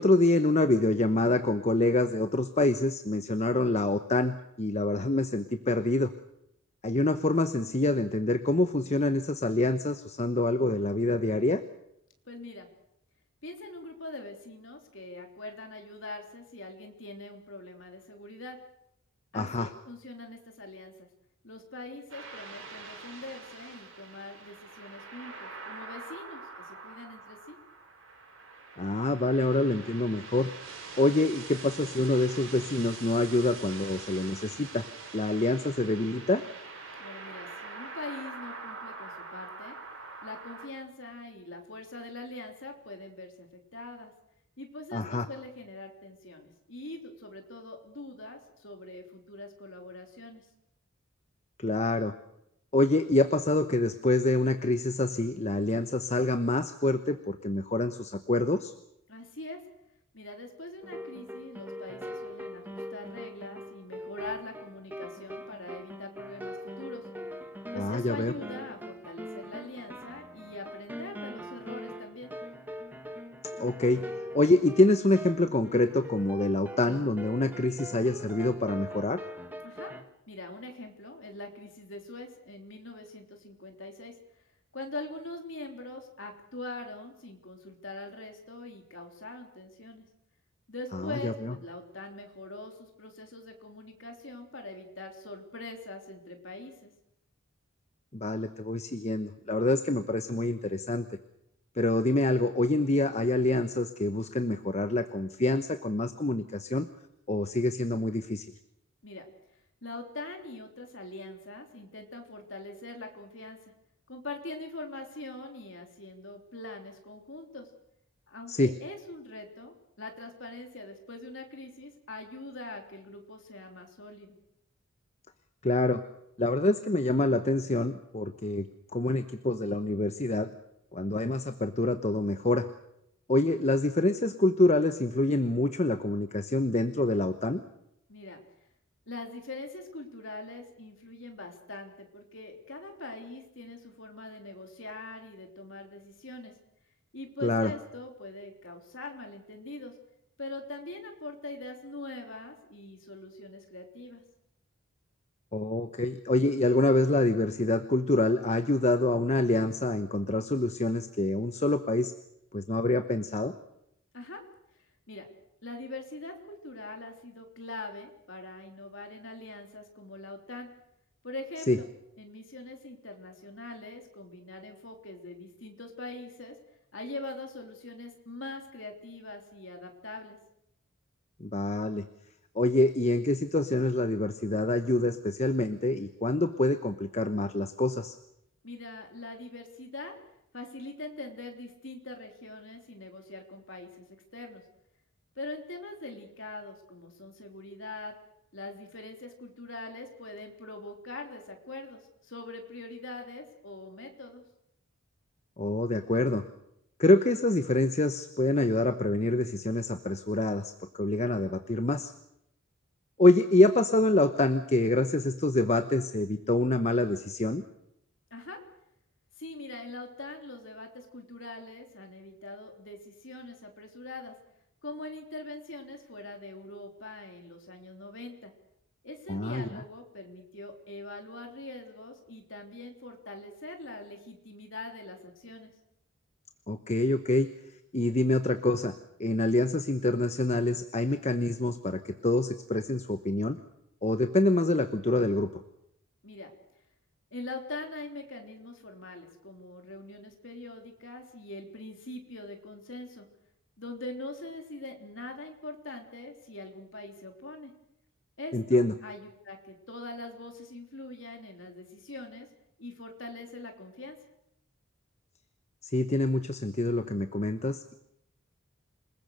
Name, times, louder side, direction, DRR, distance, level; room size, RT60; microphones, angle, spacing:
voice 1, 0.0-6.1 6.8-11.6 19.3-19.7 28.8-30.5 31.0-34.9 35.1-36.4 44.9-45.3 51.6-52.1 52.7-58.7 67.8-68.3 73.6-74.1 74.3-79.2 90.9-91.5 98.1-101.1 101.8-106.9 107.3-108.5 118.5-118.7 125.6-126.0 126.4-130.5 130.9-132.7 133.3-137.6 147.4-147.7 155.5-162.1 162.5-163.5 171.7-171.8 181.4-182.0 182.5-188.2 205.6-206.4 207.0-212.1 213.2-217.6 229.3-229.8 236.7-237.5 237.9-243.6 244.0-245.5 258.5-258.9 265.8-267.9, left 2 dB, 35° left, 10 dB, 1.0 m, -26 dB
voice 2, 12.3-12.7 13.4-18.6 19.3-21.1 21.4-27.6 37.0-39.8 40.2-44.1 44.6-50.5 59.1-59.6 60.1-67.1 67.7-72.3 79.6-79.9 80.3-84.2 84.7-90.1 90.7-96.9 109.0-109.2 109.8-113.6 114.1-117.7 118.3-124.4 138.1-138.4 139.1-146.5 147.1-149.9 150.4-154.2 164.1-164.4 165.1-165.3 165.6-170.7 171.2-171.9 172.2-176.6 176.9-180.4 188.6-190.1 190.5-194.1 194.3-194.6 195.4-198.2 198.5-204.4 218.3-218.6 219.4-224.4 224.8-228.5 229.0-235.7 246.2-246.5 247.3-253.3 253.8-257.7 258.4-262.5 262.8-264.2, left 2 dB, 70° left, 4 dB, 3.6 m, -43 dB
sound 1, 22.1-40.7, right 4 dB, 75° right, 7.8 m, -44 dB
sound 2, 60.8-80.0, equal, 10° right, 2.0 m, -42 dB
27.5 x 20.5 x 6.5 m, 0.77 s
head